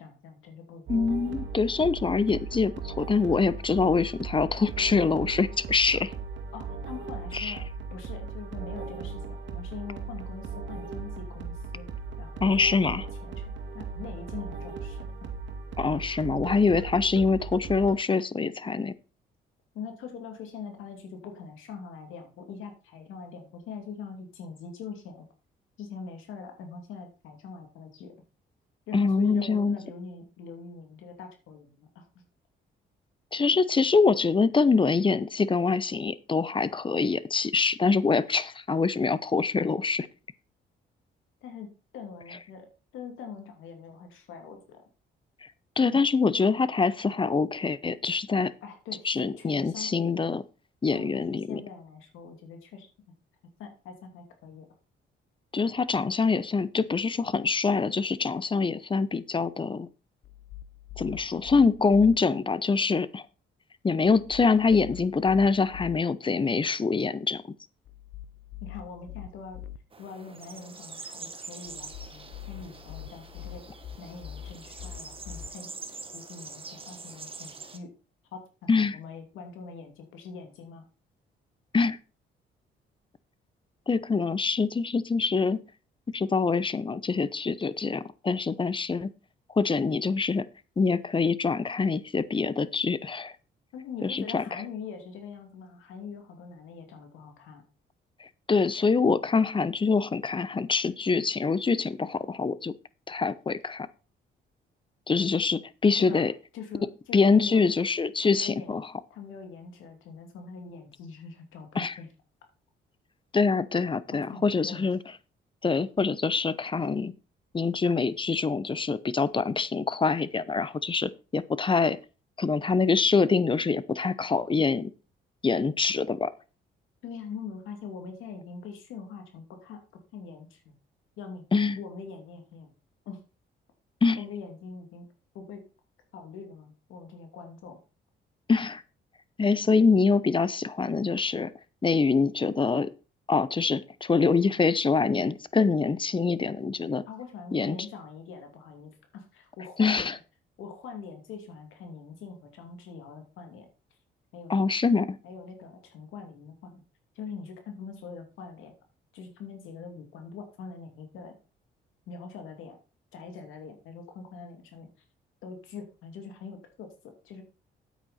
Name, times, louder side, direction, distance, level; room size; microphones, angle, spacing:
voice 1, 0.0-0.9 6.5-11.9 12.2-13.5 13.7-15.3 19.7-25.3 25.8-28.2 28.9-32.2 41.4-44.8 45.8-46.0 48.6-50.1 50.9-52.9 53.6-54.7 68.6-69.6 70.0-73.6 74.0-77.9 78.3-80.8 93.7-97.6 106.0-106.2 106.5-107.7 108.2-108.7 109.1-112.1 114.1-114.9 127.0-129.8 130.1-130.7 131.2-131.4 131.7-132.7 133.1-133.2 134.2-135.1 135.3-135.6 136.1-137.8 147.1-150.1 150.6-153.7 154.3-154.6 155.2-156.8 157.1-158.7 159.1-161.3 162.1-162.8 163.1-164.9 165.4-167.4, left 6 dB, 90° left, 2.6 m, -43 dB
voice 2, 0.9-6.1 7.3-7.6 12.4-13.1 15.8-18.9 28.9-29.8 33.3-40.1 45.8-48.5 49.0-50.4 50.8-51.6 55.5-59.9 61.0-63.2 63.8-67.4 78.7-79.0 81.7-82.0 83.9-85.6 86.1-89.1 89.5-90.5 90.8-93.3 94.0-94.6 98.2-102.7 103.1-103.9 105.1-106.3 107.1-108.9 111.8-111.9 113.3-115.0 115.6-117.1 117.5-122.0 122.4-124.9 125.4-126.3 131.5-131.8 134.0-134.2 138.5-138.8 139.4-141.5 141.8-142.9 143.3-147.1 147.5-147.8 149.8-150.1 154.5-155.2, left 4 dB, 25° left, 0.7 m, -25 dB
sound 1, 0.9-17.9, right 4 dB, 65° right, 2.1 m, -37 dB
sound 2, 60.2-62.2 64.0-66.0 67.9-69.8 71.7-75.5, left 11 dB, 70° left, 0.8 m, -44 dB
sound 3, 69.9-77.8, right 4 dB, 30° right, 1.5 m, -44 dB
9.3 x 8.7 x 4.2 m
cardioid pair, 90°, 20 cm